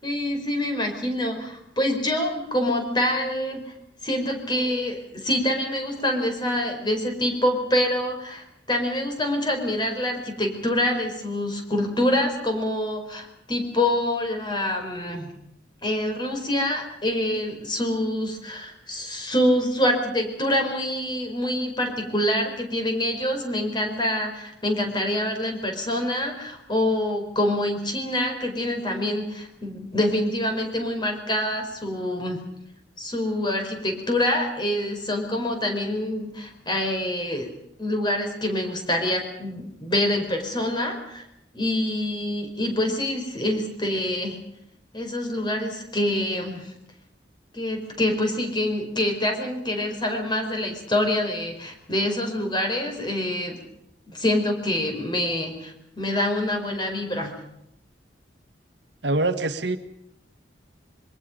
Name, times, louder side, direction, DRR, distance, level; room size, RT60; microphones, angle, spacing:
voice 1, 0.0-3.6 4.0-15.3 15.8-32.4 33.0-37.5 37.8-41.2 41.5-44.4 44.9-46.7 47.5-53.6 54.1-57.3, left 1 dB, 25° left, 4 dB, 4.8 m, -26 dB
voice 2, 59.0-59.8, right 2 dB, 85° right, 9 dB, 1.6 m, -24 dB
26.5 x 23.0 x 5.3 m, 0.77 s
head